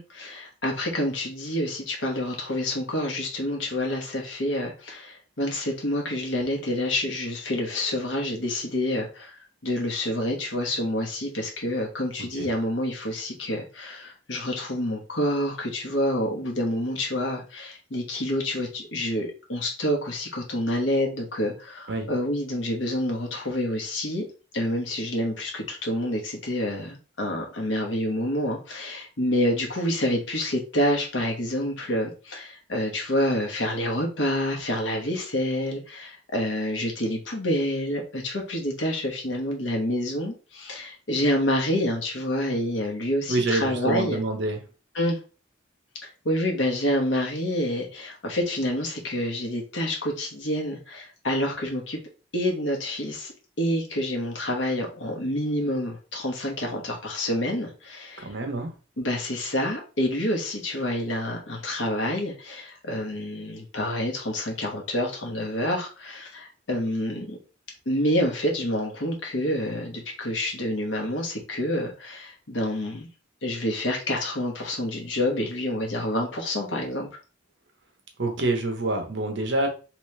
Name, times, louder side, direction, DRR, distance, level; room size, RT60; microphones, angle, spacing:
voice 1, 0.0-24.3 24.5-44.2 44.9-45.2 46.2-52.0 52.3-58.3 59.0-67.4 67.9-73.1 73.4-77.1, left 1 dB, 70° left, 1 dB, 1.1 m, -28 dB
voice 2, 43.3-44.6 58.2-58.7 78.2-79.7, right 2 dB, 65° right, 4 dB, 0.9 m, -26 dB
3.2 x 2.9 x 3.2 m, 0.34 s
head